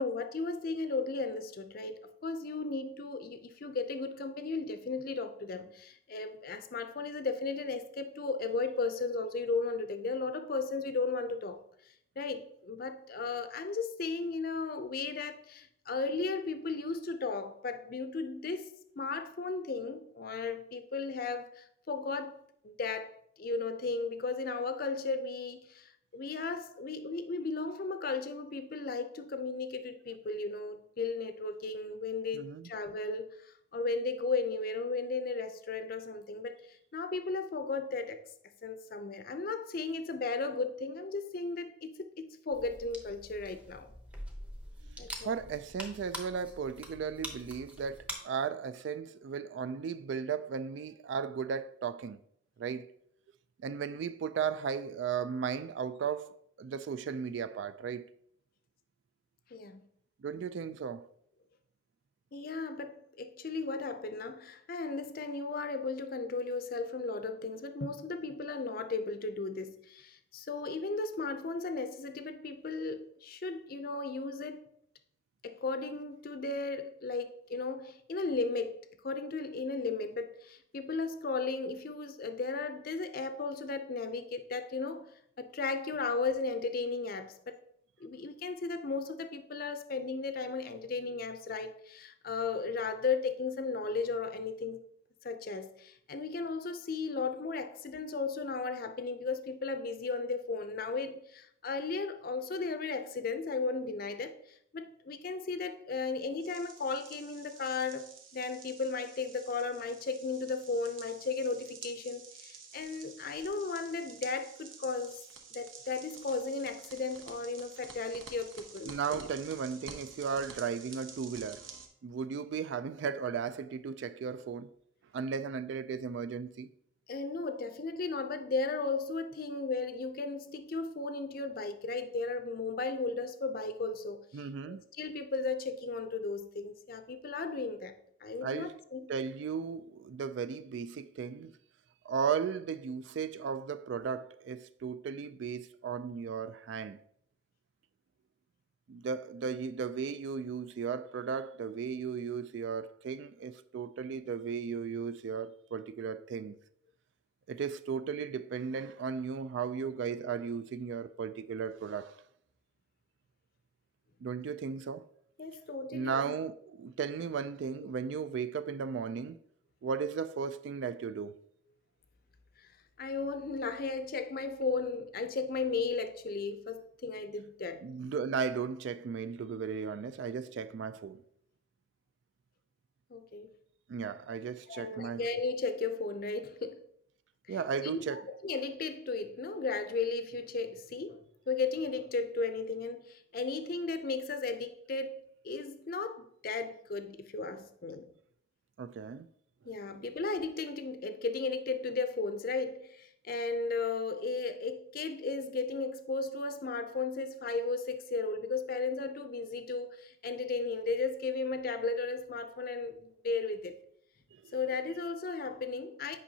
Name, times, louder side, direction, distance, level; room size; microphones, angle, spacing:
voice 1, 0.0-11.6 12.2-38.2 38.6-43.9 45.0-45.3 59.5-59.8 62.3-74.6 75.4-78.8 79.0-85.1 85.4-87.6 88.0-94.8 95.2-104.4 104.7-115.2 115.5-119.3 127.1-137.9 138.2-139.1 165.4-166.2 172.6-172.7 173.0-177.8 183.1-183.5 184.7-186.8 187.5-198.1 199.7-213.8 214.5-216.2, left 4 dB, 45° left, 0.5 m, -35 dB
voice 2, 32.3-32.7 44.9-52.2 52.6-52.9 53.6-58.0 60.2-61.1 118.8-121.7 122.0-124.7 125.1-126.7 134.3-134.8 138.4-138.8 139.1-141.5 142.0-147.0 148.9-156.6 157.5-162.1 164.2-165.1 165.9-169.4 169.8-171.3 177.8-181.2 183.9-185.3 187.5-188.3 198.8-199.3 199.7-200.1 214.4-214.6, right 6 dB, 65° right, 0.3 m, -36 dB
sound 1, 42.5-48.2, equal, 5° right, 0.7 m, -45 dB
sound 2, 106.4-121.9, right 5 dB, 80° right, 0.9 m, -51 dB
8.7 x 5.4 x 2.8 m
head